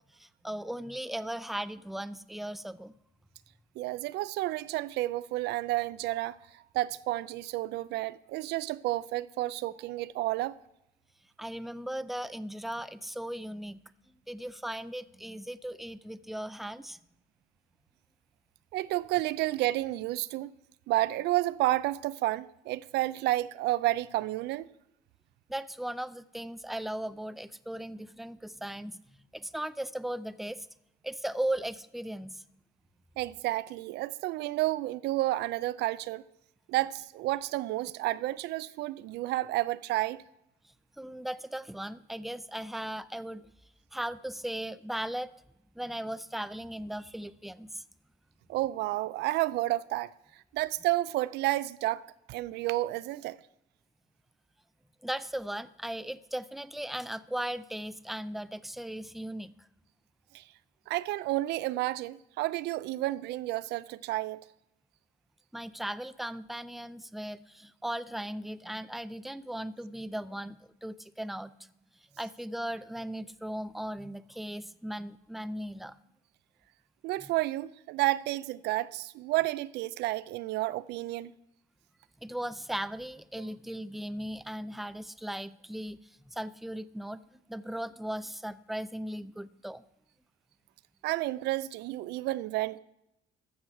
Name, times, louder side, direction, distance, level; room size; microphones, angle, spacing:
voice 1, 0.1-2.9 11.4-13.8 14.3-17.0 25.5-29.0 29.3-30.7 31.0-32.4 41.0-43.5 43.9-45.3 45.8-47.8 55.0-59.5 65.5-71.6 72.2-76.0 77.2-77.3 82.2-87.2 87.5-89.8, right 1 dB, ahead, 0.4 m, -37 dB
voice 2, 3.8-10.6 18.7-20.5 20.9-24.7 33.2-36.2 36.7-40.2 48.5-50.1 50.5-53.4 60.3-60.4 60.9-64.4 77.0-81.3 91.0-92.8, right 17 dB, 80° right, 0.5 m, -31 dB
14.5 x 6.4 x 5.6 m
cardioid pair, 110°, 17 cm